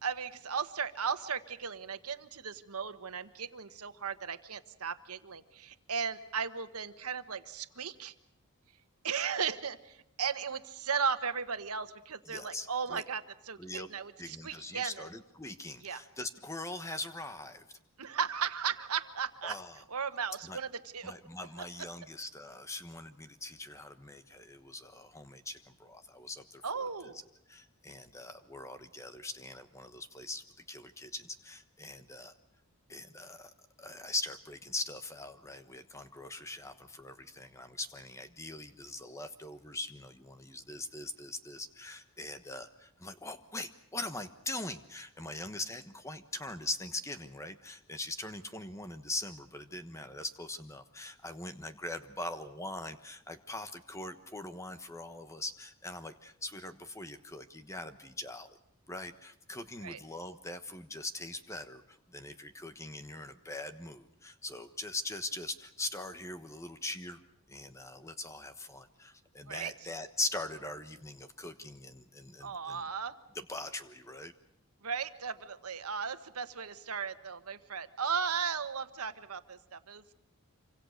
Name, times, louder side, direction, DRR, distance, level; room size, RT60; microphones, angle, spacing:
voice 1, 0.0-8.1 9.0-15.0 15.8-16.0 18.0-19.5 19.9-20.7 20.9-21.2 26.6-27.2 59.8-60.0 69.5-69.7 72.4-73.1 74.8-80.1, right 6 dB, 85° right, 10 dB, 1.4 m, -36 dB
voice 2, 12.3-13.0 13.6-13.9 14.2-17.7 19.4-19.8 20.4-20.6 21.0-27.1 27.5-32.3 32.9-33.5 33.8-58.6 58.9-67.2 67.5-72.9 73.3-74.3, left 2 dB, 15° left, 10 dB, 1.2 m, -42 dB
26.5 x 25.0 x 6.6 m, 0.79 s
head